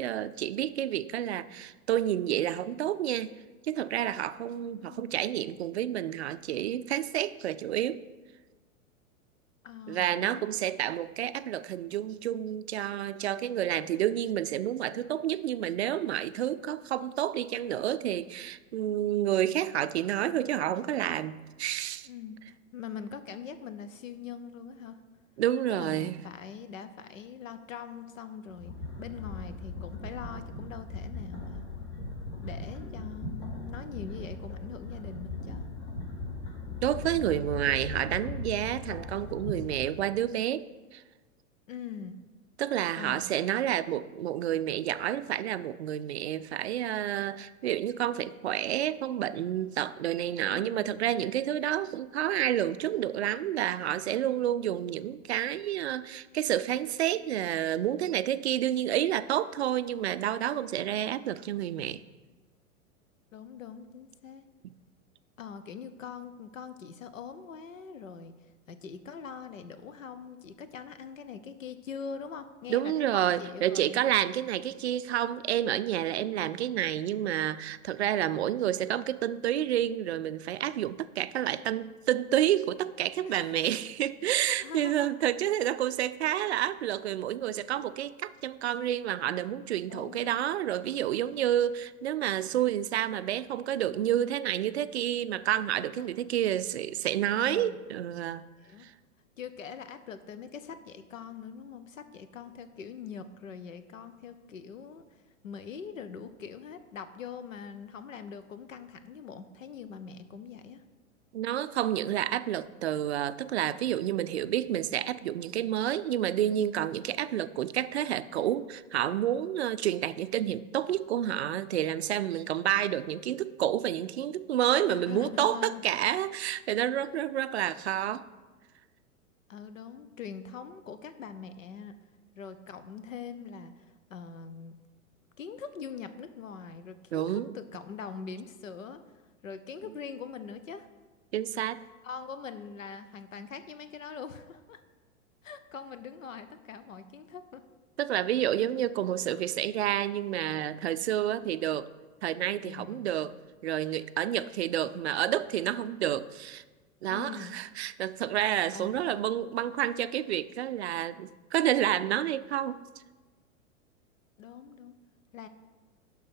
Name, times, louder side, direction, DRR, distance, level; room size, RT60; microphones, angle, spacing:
voice 1, 0.0-3.3 3.6-8.0 9.9-22.1 25.4-26.2 36.8-40.7 40.9-41.0 42.6-62.0 64.6-64.7 72.7-98.4 98.8-98.9 111.3-128.3 137.1-137.5 141.3-141.8 148.0-151.9 152.2-153.3 153.6-156.6 157.0-162.8, right 11 dB, 50° right, 15 dB, 0.4 m, -29 dB
voice 2, 4.8-5.1 9.6-10.4 22.0-25.0 25.7-28.7 29.0-31.7 32.4-35.7 41.7-42.2 42.9-43.2 50.5-51.0 63.3-64.4 65.4-68.3 68.7-74.0 76.4-76.6 83.2-83.7 84.5-85.2 89.9-90.3 96.0-96.1 97.3-97.8 98.6-98.8 99.4-105.0 105.4-110.8 124.9-125.8 129.5-131.9 132.3-134.8 135.4-139.0 139.4-140.9 142.0-144.8 145.4-147.6 152.6-153.1 157.1-157.5 158.7-158.9 164.4-165.0 165.3-165.5, left 6 dB, 65° left, 12 dB, 0.8 m, -43 dB
sound 1, 28.5-40.0, left 2 dB, 45° left, 3.2 m, -39 dB
11.5 x 3.8 x 5.9 m, 1.3 s
figure-of-eight pair, 100°, 42 cm